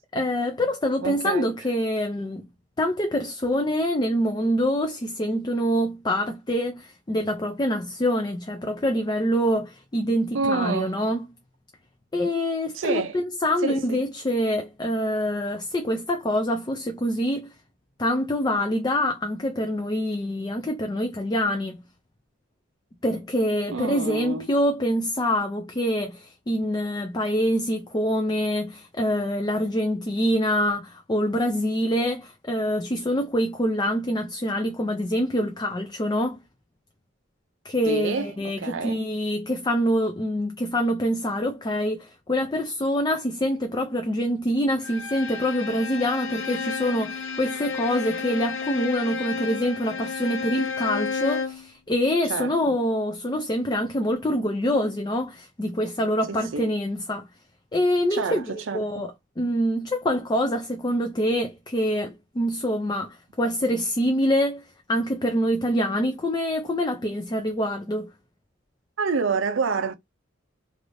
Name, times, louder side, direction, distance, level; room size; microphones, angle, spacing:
voice 1, 0.1-2.5 2.8-11.2 12.1-17.5 18.0-21.8 23.0-36.4 37.6-57.3 57.7-64.6 64.9-68.1, equal, 20° left, 0.4 m, -25 dB
voice 2, 1.0-1.5 10.3-11.0 12.7-13.2 13.6-14.0 23.7-24.5 37.9-39.1 52.3-52.7 56.3-56.7 58.1-59.0 69.0-69.9, right 4 dB, 75° right, 0.5 m, -28 dB
Bowed string instrument, 44.8-51.7, left 5 dB, 70° left, 0.6 m, -31 dB
3.3 x 2.5 x 2.6 m
head